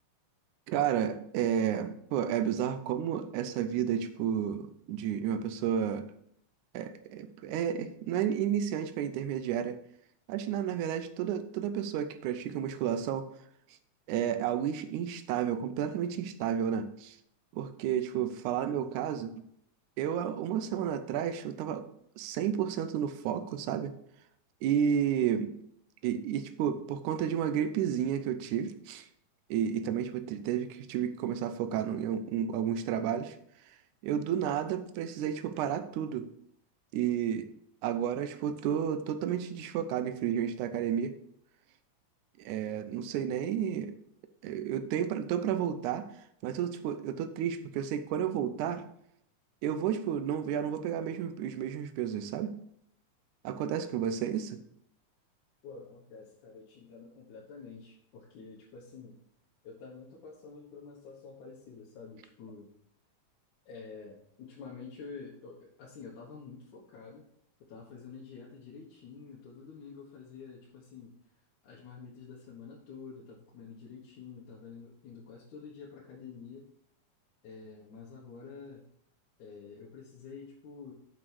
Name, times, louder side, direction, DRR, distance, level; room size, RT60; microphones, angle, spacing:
voice 1, 0.7-6.1 6.7-9.8 10.3-13.3 14.1-17.2 17.5-19.3 20.0-21.8 22.2-23.9 24.6-25.5 26.0-29.1 29.5-33.4 34.0-36.3 36.9-37.5 37.8-41.1 42.4-43.9 44.4-46.1 46.4-48.8 49.6-52.6 53.4-54.6, right 9 dB, 85° right, 10 dB, 2.2 m, -31 dB
voice 2, 55.6-59.2 59.6-62.7 63.7-67.3 67.7-71.1 71.6-76.7 77.4-78.8 79.4-80.9, left 5 dB, 80° left, -5 dB, 2.8 m, -48 dB
7.4 x 6.0 x 6.3 m, 0.70 s
omnidirectional pair, 3.4 m